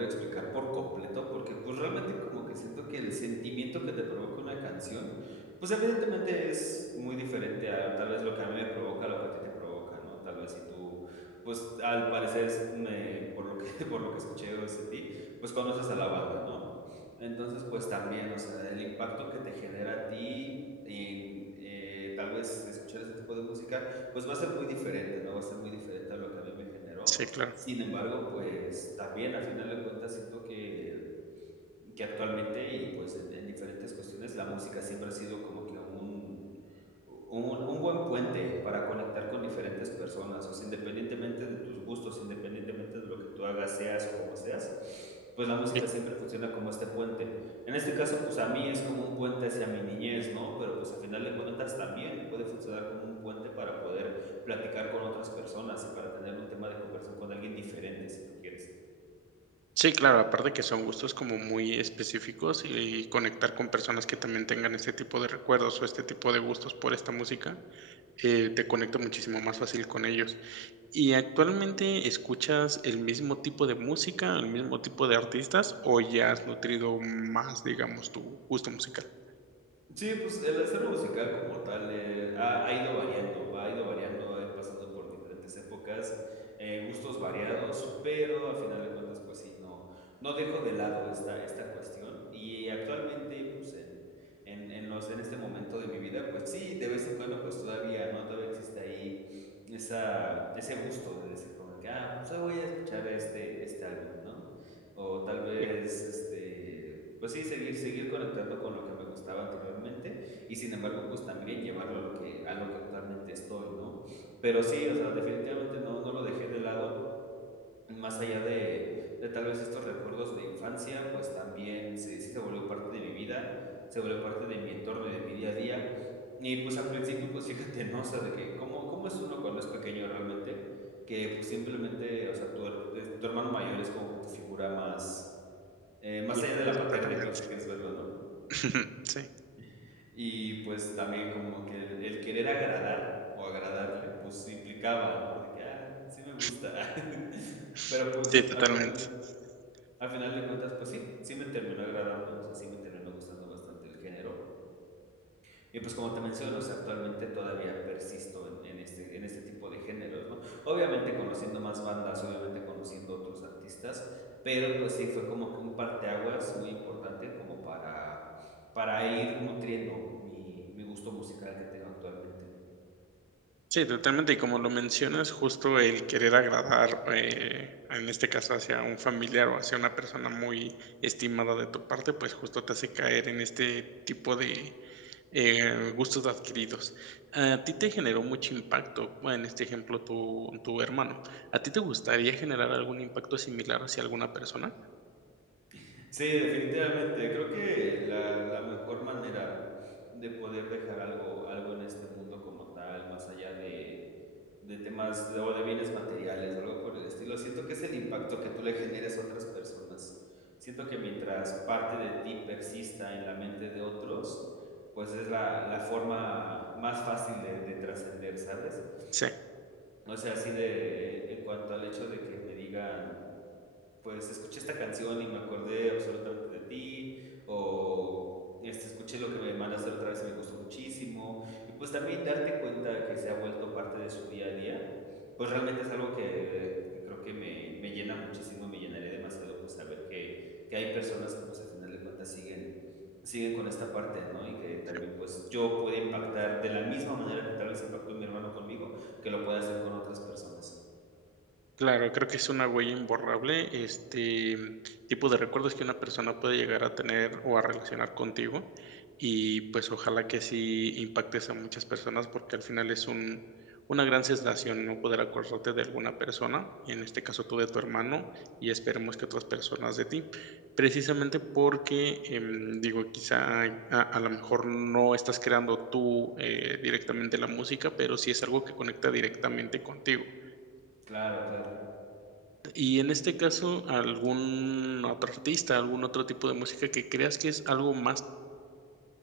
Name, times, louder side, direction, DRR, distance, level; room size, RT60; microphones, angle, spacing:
voice 1, 0.0-9.3 9.6-20.6 20.8-27.1 27.7-31.0 31.8-36.4 37.1-47.3 47.7-58.2 79.9-94.0 94.5-116.9 117.9-123.5 123.9-126.1 126.4-130.6 131.1-135.2 136.0-138.1 139.6-143.1 143.3-147.7 147.9-149.0 150.0-154.3 155.4-172.3 195.7-199.5 199.8-204.0 204.6-210.1 210.6-214.4 215.0-219.2 220.1-223.2 224.0-228.2 228.6-234.8 235.4-236.7 237.0-242.7 243.2-247.8 248.1-250.7 281.1-281.7, right 1 dB, 35° right, -1 dB, 1.8 m, -36 dB
voice 2, 27.1-27.5 59.8-79.1 105.6-105.7 136.4-136.5 137.0-137.3 138.5-139.3 146.4-146.5 147.8-148.0 148.3-148.9 173.7-194.7 219.1-219.3 251.8-263.4 263.9-268.2 268.6-280.2 282.6-288.2, right 7 dB, 55° right, 16 dB, 0.3 m, -30 dB
11.5 x 8.6 x 5.1 m, 2.4 s
head